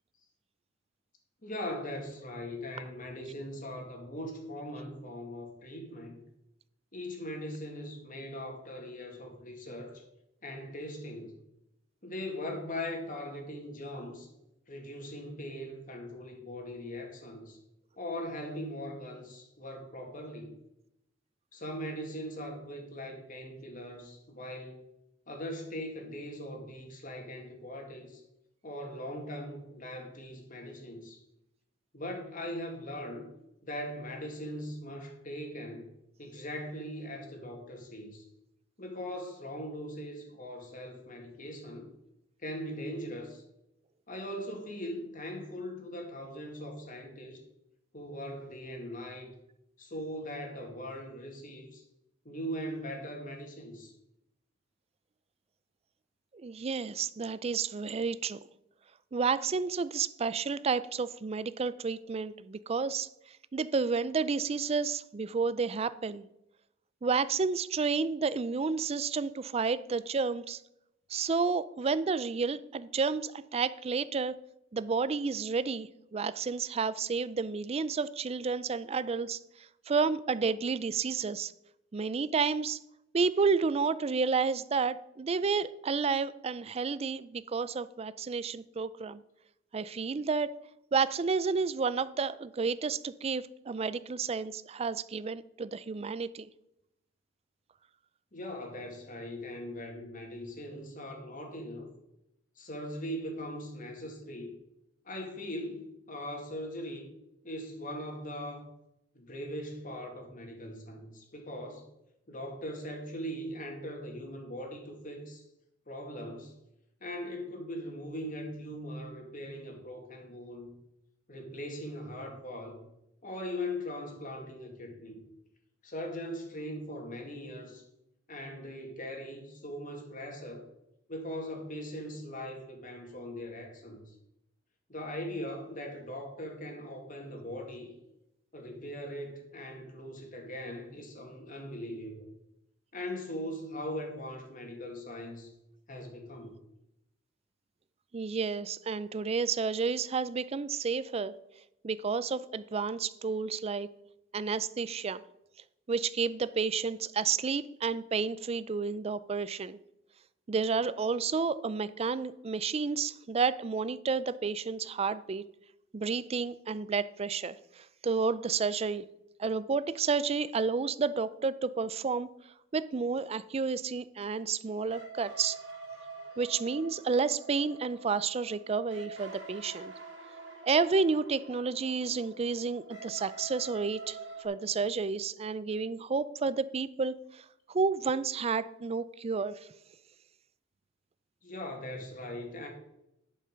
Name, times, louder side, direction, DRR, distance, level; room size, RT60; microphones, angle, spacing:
voice 1, 1.4-6.2 6.9-10.0 10.4-11.4 12.0-14.3 14.7-17.6 18.0-20.5 21.5-24.8 25.3-28.2 28.6-31.2 31.9-33.3 33.6-35.9 36.2-38.3 38.8-41.9 42.4-43.4 44.1-47.4 47.9-49.3 49.8-51.8 52.2-53.9 98.3-101.9 102.6-104.5 105.0-107.1 107.4-108.7 109.1-111.9 112.3-115.4 115.9-116.5 117.0-120.7 121.3-122.8 123.2-125.2 125.8-127.8 128.3-130.6 131.1-134.2 134.9-137.9 138.5-142.2 142.9-145.5 145.9-146.6 191.4-192.7, equal, 45° left, 2 dB, 2.1 m, -40 dB
voice 2, 56.3-58.4 59.1-66.3 67.0-70.6 71.1-74.4 74.7-81.5 81.9-82.8 83.1-89.2 89.7-90.5 90.9-96.5 148.1-151.3 151.8-153.9 154.3-155.2 155.9-159.8 160.5-165.4 165.9-169.0 169.4-172.3 172.7-175.6 176.4-179.9 180.6-189.7, right 5 dB, 35° right, 16 dB, 0.4 m, -31 dB
sound 1, 174.9-184.5, right 4 dB, 80° right, 2.6 m, -46 dB
10.5 x 5.5 x 5.2 m, 0.83 s
head